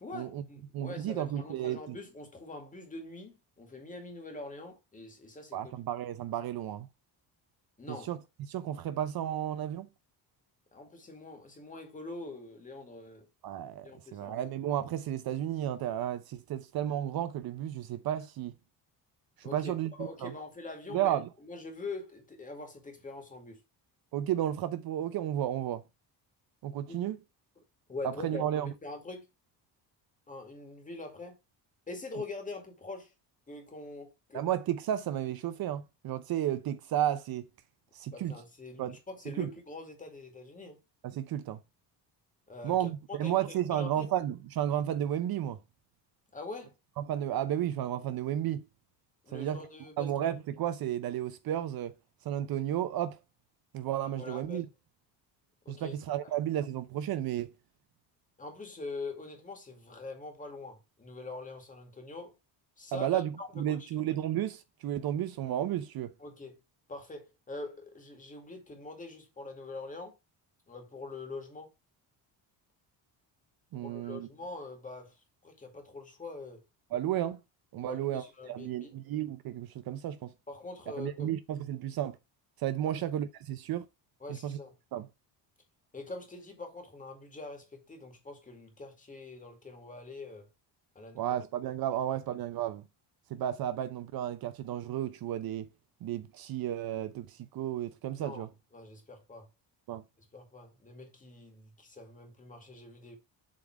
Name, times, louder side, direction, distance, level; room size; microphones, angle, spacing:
voice 1, 0.0-5.7 7.8-8.1 10.7-13.3 13.8-14.4 19.4-19.7 20.0-23.6 26.9-27.0 27.9-29.3 30.3-31.4 31.9-33.1 33.5-34.5 38.1-40.8 42.5-43.4 43.7-44.1 46.3-46.7 49.2-50.1 54.1-54.6 55.6-56.3 58.4-62.3 62.8-63.9 66.2-66.6 66.9-70.1 70.7-71.7 73.7-76.6 77.8-78.9 80.5-81.4 82.9-83.0 84.2-84.8 85.9-90.5 91.0-91.4 98.1-99.5 100.3-103.2, left 3 dB, 20° left, 2.1 m, -44 dB
voice 2, 0.7-2.0 5.5-6.9 7.9-8.2 8.5-9.9 13.4-18.5 19.4-20.3 20.9-21.3 24.1-25.8 26.6-27.2 28.2-28.7 34.3-37.5 37.9-38.4 38.8-39.0 39.4-39.5 41.0-41.6 42.6-45.6 47.0-48.6 49.3-49.6 50.0-52.0 52.2-53.2 53.7-54.7 55.7-57.5 62.9-66.1 73.7-74.3 76.9-77.4 77.7-80.3 81.0-82.2 82.6-83.8 84.3-84.6 84.9-85.1 91.1-92.8 93.3-95.7 96.0-98.5 99.9-100.0, right 11 dB, 55° right, 0.7 m, -33 dB
7.6 x 3.7 x 4.6 m
cardioid pair, 165°, 43 cm